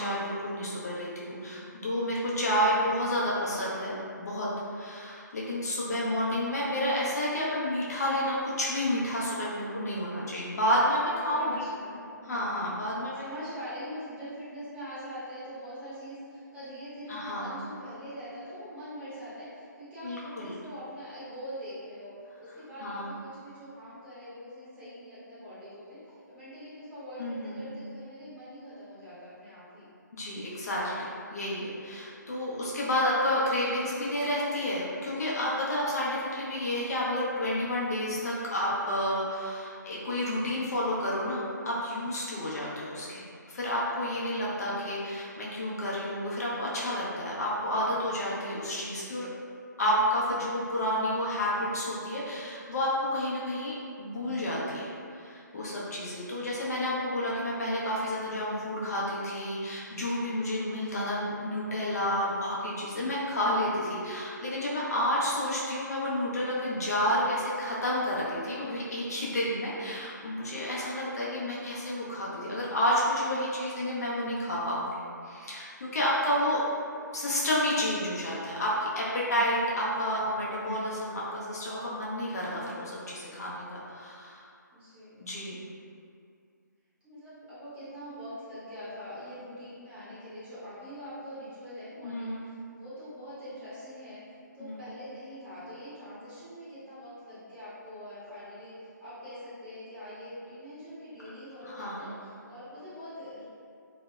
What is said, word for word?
चाय बिल्कुल नहीं सुबह लेती हूँ। तो मेरे को चाय बहुत ज़्यादा पसंद है, बहुत। लेकिन सुबह मॉर्निंग में मेरा ऐसा है कि अगर मीठा लेना, कुछ भी मीठा सुबह बिल्कुल नहीं होना चाहिए। बाद में मैं खाऊँगी। अच्छा। हाँ, हाँ, बाद में मैं समझ पा रही हूँ, मतलब जब फ़िटनेस में आ जाते हैं तो बहुत सारी चीज़ का धीरे-धीरे जो मन हाँ, जो पहले ही रहता था वो मन मर जाता है, क्योंकि आप बिल्कुल। फ़िटनेस में अपना एक गोल देख रहे हो। उसके बाद हाँ, आपको कुछ भी जो हार्म करे वो चीज़ सही नहीं लगता है बॉडी को फिर। तो मेंटली भी उसको अवॉइड हुँ, हुँ। करते-करते कहीं न कहीं मन ही खत्म हो जाता है अपने आप ही। जी, एग्ज़ैक्टली यही है। तो उसके बाद आपका क्रेविंग्स भी नहीं रहती है, क्योंकि आप पता है, आप साइंटिफिकली भी ये है कि आप अगर ट्वेंटी वन डेज़ तक आप अ, ए कोई रूटीन फ़ॉलो करो ना, आप यूज़्ड टू हो जाते हो उसके। फिर आपको ये नहीं लगता कि मैं क्यों कर रही हूँ, फिर आपको अच्छा लगता है, आपको आदत हो जाती है उस चीज़ की, और आपका फिर जो पुरानी वो हैबिट्स होती है, वो आपको कहीं न कहीं भूल जाती है। वो सब चीज़ें। तो जैसे मैंने आपको बोला कि मैं पहले काफ़ी ज़्यादा जंक फूड खाती थी, जो भी मुझे मिलता था, न्यूटेला, बाकी चीज़ें मैं खा लेती थी। लेकिन जब मैं आज सोचती हूँ, मैं वो न्यूटेला का जार कैसे ख़त्म कर दी थी, वो भी एक ही दिन में, मुझे ऐसा लगता है कि मैं कैसे वो खाती थी। अगर आज मुझे वही चीज़ देंगे, मैं वो नहीं खा पाऊँगी। क्योंकि आपका वो सिस्टम ही चेंज हो जाता है। आपकी एपेटाइट, आपका मेटाबॉलिज़्म, आपका सिस्टम, आपका मन नहीं करता फिर वो सब चीज़ें खाने का। जी। जी। तो मतलब आपको कितना वक़्त लग गया था ये रूटीन में आने के लिए? जो अभी का आपका रिचुअल है मॉर्निंग, हुँ, वो तो बहुत इंटरेस्टिंग है, तो हुँ। पहले नहीं था। तो ये ट्रांज़िशन में कितना वक़्त लग गया आपको और फाइनली आप कह सकते हैं कि हाँ, ये रूटीन है जो कि डेली फ़ॉलो हाँ, करते हो हाँ। और मतलब बहुत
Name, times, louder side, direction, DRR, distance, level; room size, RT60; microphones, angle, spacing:
voice 1, 0.0-11.7 12.2-13.2 17.1-17.5 20.0-20.5 22.8-23.1 27.2-27.7 30.1-49.3 49.8-74.9 75.2-76.6 77.1-84.4 85.2-85.6 92.0-92.4 94.6-94.8 101.6-102.1, left 1 dB, 55° left, -6 dB, 0.6 m, -30 dB
voice 2, 2.1-2.6 11.3-12.4 13.2-22.1 22.4-29.8 31.6-31.7 64.7-65.3 79.2-79.5 84.7-85.2 87.0-94.2 94.5-103.4, equal, 10° right, -13 dB, 0.7 m, -43 dB
2.6 x 2.1 x 2.2 m, 2.4 s
figure-of-eight pair, 145°, 10 cm